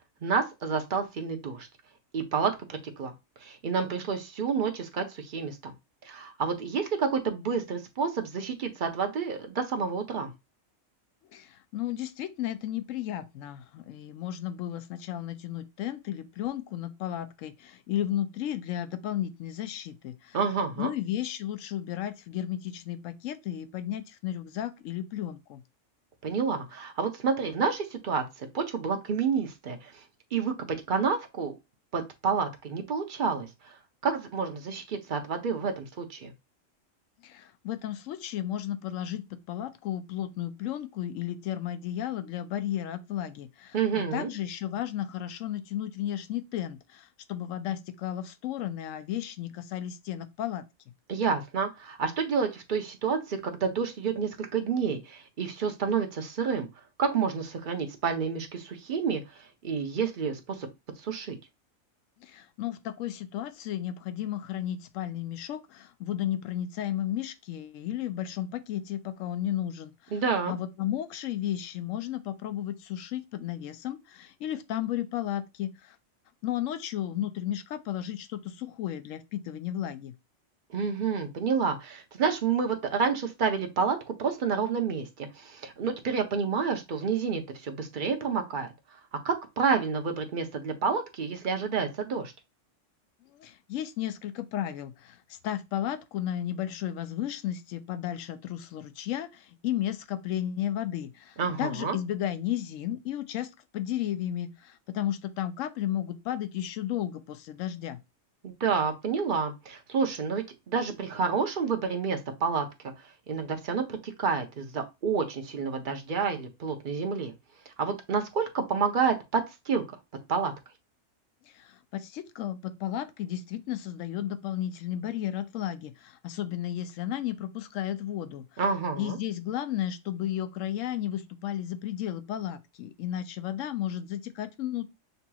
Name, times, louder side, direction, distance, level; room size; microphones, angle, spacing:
voice 1, 0.2-1.7 2.1-3.1 3.4-5.7 6.0-10.3 20.3-20.9 26.2-29.9 30.3-31.5 31.9-33.5 34.0-36.3 43.7-44.3 51.1-56.7 57.0-59.2 59.6-60.7 61.0-61.4 70.1-70.5 80.7-88.7 89.2-92.3 101.4-102.0 108.4-112.7 113.3-117.3 117.8-119.8 120.3-120.5 128.6-129.2, right 5 dB, 45° right, 0.8 m, -29 dB
voice 2, 11.3-20.4 20.8-25.6 37.2-50.7 62.2-69.9 70.5-76.0 76.4-80.1 93.4-108.0 121.5-128.5 129.0-134.9, left 11 dB, 80° left, 0.9 m, -33 dB
6.6 x 2.9 x 2.3 m
omnidirectional pair, 1.3 m